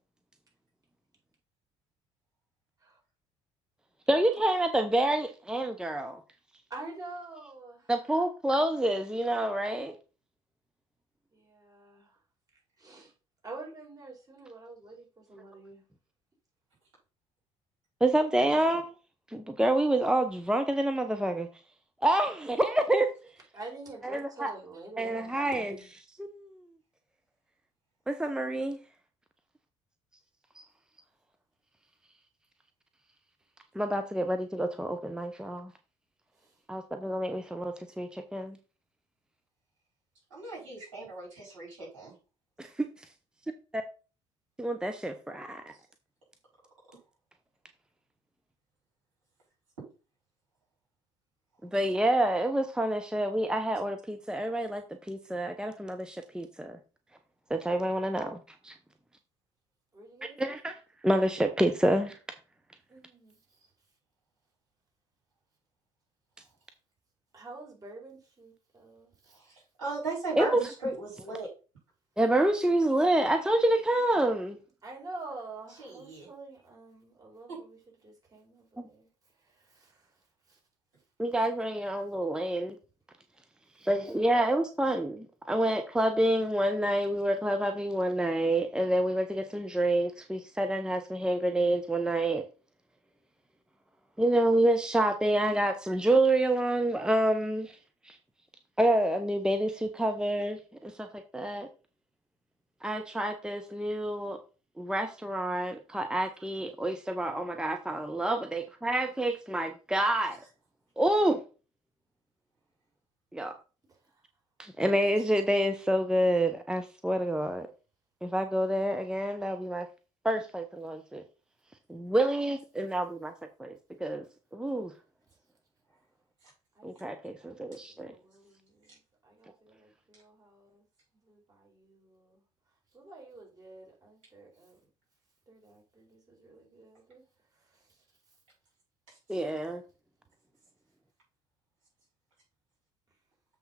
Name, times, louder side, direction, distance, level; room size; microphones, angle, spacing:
voice 1, 4.1-6.2 7.9-10.0 18.0-18.9 19.3-21.5 22.0-23.1 24.0-24.5 25.0-25.7 26.2-26.6 28.1-28.8 30.6-30.7 33.7-35.7 36.7-38.6 42.6-42.9 43.7-43.8 44.6-45.7 51.6-56.8 57.5-58.4 58.6-58.7 60.4-60.8 61.0-62.2 70.4-70.6 72.2-74.6 81.2-82.8 83.8-92.5 94.2-97.8 98.0-98.2 98.8-101.7 102.8-104.4 104.8-110.4 111.0-111.4 113.3-113.5 114.6-117.7 118.2-119.9 120.2-121.2 121.9-123.3 123.6-124.2 124.5-124.9 126.8-128.1 139.3-139.8, right 1 dB, 5° right, 0.9 m, -28 dB
voice 2, 6.7-8.1 11.3-12.2 12.8-13.1 13.4-15.8 23.5-25.9 36.4-36.6 59.9-60.6 62.9-63.4 67.3-69.4 74.8-77.8 78.0-79.1 79.4-80.6 83.8-84.0 113.9-114.2 126.7-126.9 127.4-130.8 131.2-132.4 132.9-134.8 135.5-137.2 137.5-138.0, right 2 dB, 20° right, 4.7 m, -48 dB
voice 3, 40.3-42.1 69.3-71.5 75.8-76.3 77.5-77.6 126.4-126.5, right 2 dB, 80° right, 4.9 m, -37 dB
7.2 x 5.8 x 4.2 m
figure-of-eight pair, 55°, 16 cm